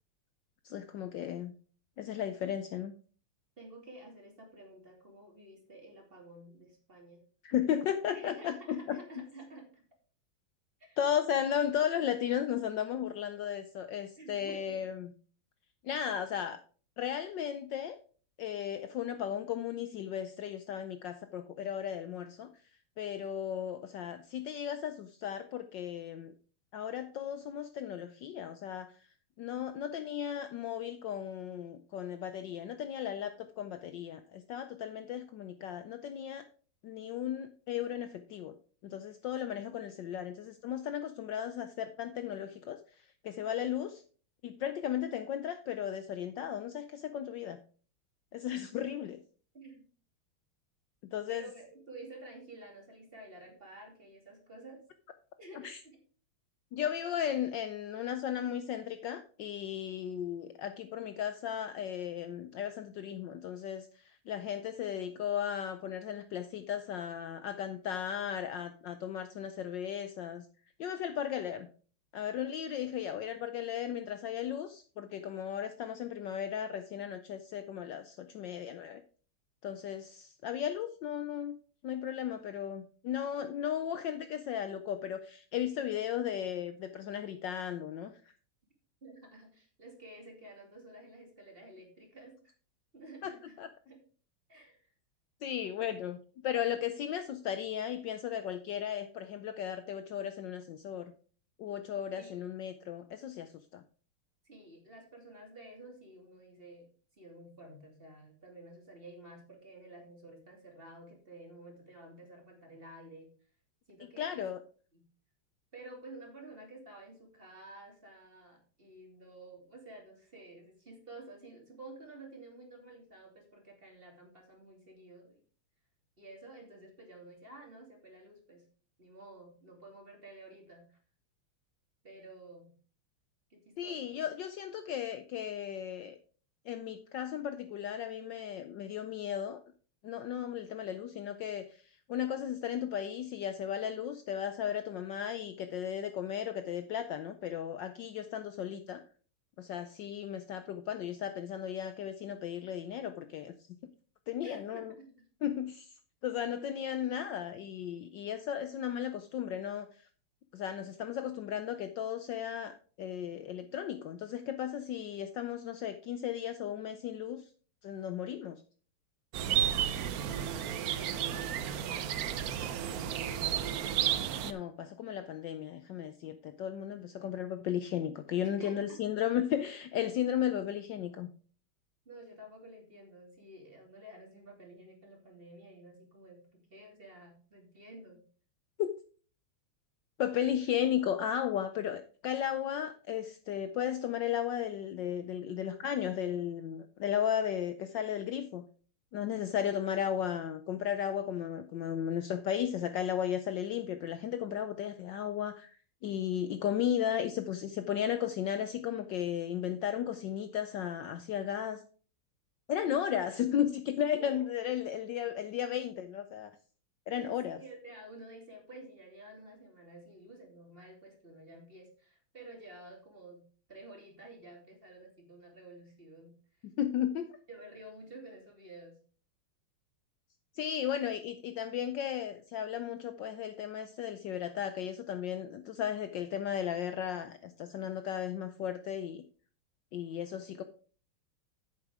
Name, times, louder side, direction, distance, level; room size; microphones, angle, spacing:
voice 1, 0.6-1.5 2.0-2.9 7.4-9.0 11.0-15.1 15.8-16.6 17.0-18.0 18.4-22.5 23.0-26.3 26.7-28.9 29.4-36.4 36.8-38.5 38.8-42.8 43.2-44.0 44.4-47.6 48.3-49.2 51.1-51.4 55.6-55.8 56.7-70.5 70.8-71.7 72.1-79.0 79.6-81.6 81.8-88.1 93.2-93.3 93.6-93.7 95.4-96.2 96.4-101.1 101.6-103.8 114.2-114.6 133.8-136.2 136.7-139.6 140.0-141.6 142.1-149.0 149.6-153.5 154.3-154.9 155.4-155.9 156.2-159.9 160.5-167.4 167.8-168.6 174.4-181.3 188.8-188.9 190.2-198.7 199.1-205.8 206.0-211.8 212.7-216.5 217.1-217.6 226.6-227.4 230.5-239.2 239.9-240.6, left 10 dB, 70° left, 1.2 m, -35 dB
voice 2, 3.6-7.2 8.1-9.8 10.8-11.0 14.2-14.9 49.5-49.9 51.3-54.8 55.4-56.0 89.0-92.5 92.9-93.6 93.9-94.0 94.5-94.9 102.2-102.5 104.4-106.8 107.2-113.3 113.9-114.5 114.9-115.0 115.7-125.4 126.2-128.6 129.0-131.0 132.0-132.7 133.5-134.1 154.4-155.1 178.4-179.0 182.0-186.4 186.7-188.2 214.2-214.4 217.2-223.4 223.7-226.3 226.6-226.7 227.5-228.9, right 2 dB, 25° right, 2.6 m, -51 dB
sound 1, 169.3-174.5, right 10 dB, 80° right, 0.8 m, -32 dB
8.9 x 7.3 x 4.8 m
omnidirectional pair, 2.4 m